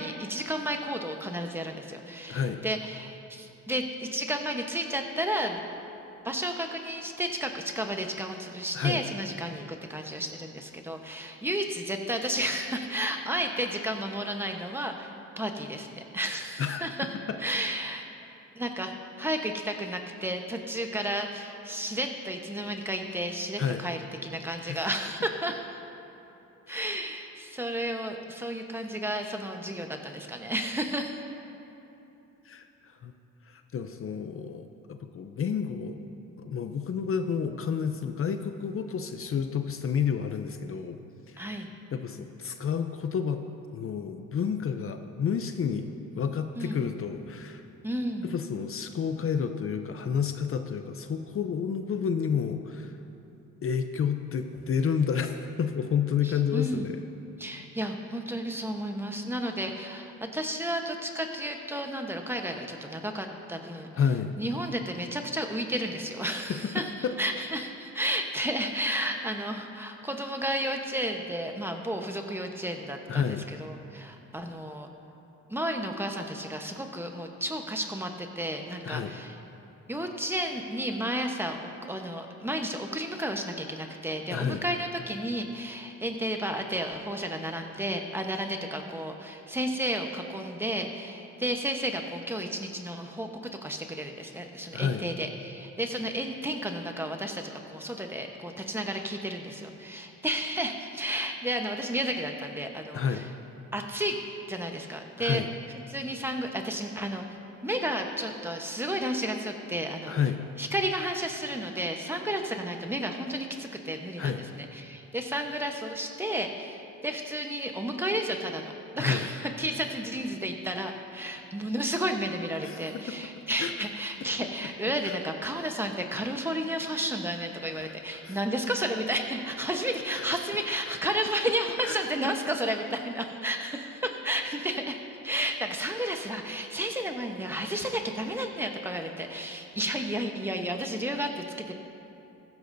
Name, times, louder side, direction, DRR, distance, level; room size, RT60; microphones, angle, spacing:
voice 1, 0.0-5.6 6.2-17.1 17.4-18.1 18.5-25.8 26.7-31.2 41.4-41.7 46.6-46.8 47.8-48.3 56.2-56.9 57.4-63.9 64.4-66.9 67.2-74.9 75.5-79.3 79.9-93.3 93.6-103.3 103.7-104.2 104.5-105.4 105.9-107.2 107.6-110.2 110.6-135.0 135.2-141.7, equal, 5° right, 4 dB, 1.0 m, -32 dB
voice 2, 32.4-33.1 33.5-36.0 36.4-41.0 41.3-41.6 41.9-43.4 43.7-47.7 48.2-53.0 53.6-57.0 63.9-64.3 66.2-66.6 67.0-67.1 73.1-73.4 78.8-79.2 84.3-84.6 94.7-95.0 102.9-103.2 105.2-105.5 110.1-110.4 114.2-114.4 119.0-119.2 121.3-121.4 122.6-123.2 123.6-123.7 124.4-124.5 125.0-125.1 127.7-128.4 130.1-130.3 130.7-130.8 131.8-132.1, left 7 dB, 45° left, 7 dB, 0.6 m, -30 dB
15.0 x 13.0 x 2.7 m, 3.0 s
cardioid pair, 90°, 30 cm